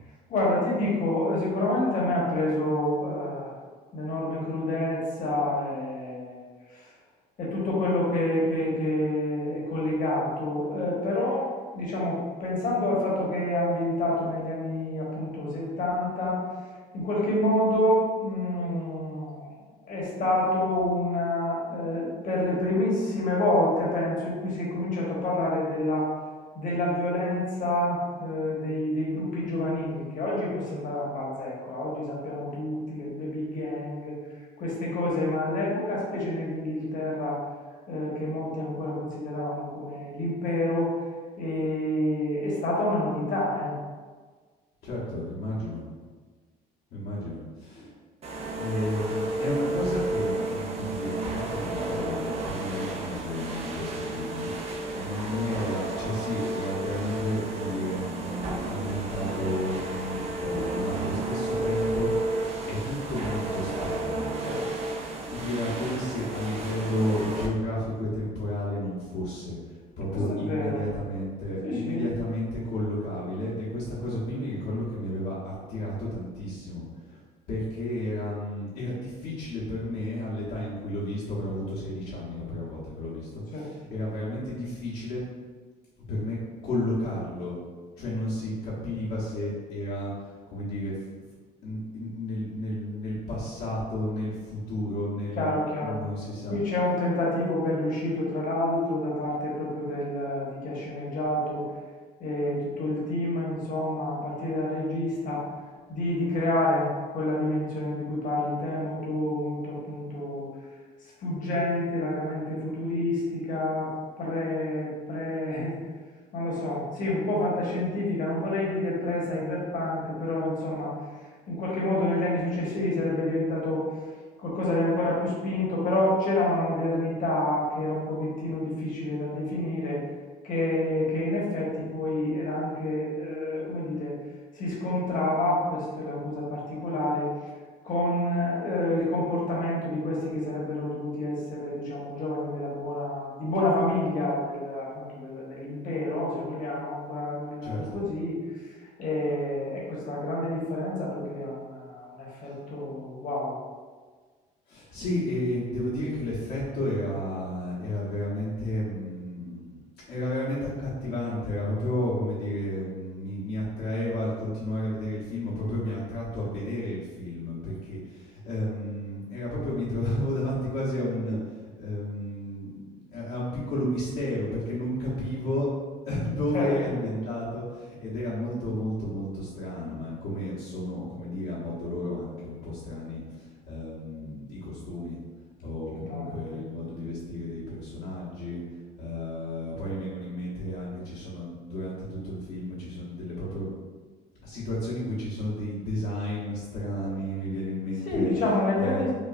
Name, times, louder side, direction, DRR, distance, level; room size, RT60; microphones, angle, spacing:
voice 1, 0.3-3.6 3.9-6.4 6.7-6.8 7.4-16.4 16.9-19.6 19.8-26.1 26.5-34.2 34.6-37.4 37.9-41.0 41.4-43.7 64.4-64.6 70.3-70.9 71.6-72.0 83.5-83.7 95.3-96.0 96.5-101.6 102.2-105.4 105.9-110.5 111.2-115.8 116.3-120.9 121.5-123.8 124.4-130.0 130.4-134.1 134.5-137.3 137.8-148.4 148.7-153.5 176.5-176.7 186.1-186.6 198.0-199.1, left 1 dB, 50° left, -5 dB, 1.2 m, -28 dB
voice 2, 44.8-45.8 46.9-47.9 48.6-54.5 54.9-62.1 62.7-64.3 65.3-77.2 77.5-85.2 86.1-86.4 86.6-87.6 88.0-90.1 90.5-90.9 91.6-96.6 147.6-148.0 152.4-152.6 154.7-159.8 160.1-172.7 173.1-175.7 176.0-185.2 185.6-188.6 189.0-193.7 194.4-198.3 198.8-199.0, left 1 dB, 70° left, -8 dB, 1.1 m, -32 dB
sound 1, 48.2-67.5, right 2 dB, 40° right, 0.6 m, -32 dB
5.3 x 2.3 x 2.5 m, 1.5 s
cardioid pair, 110°, 17 cm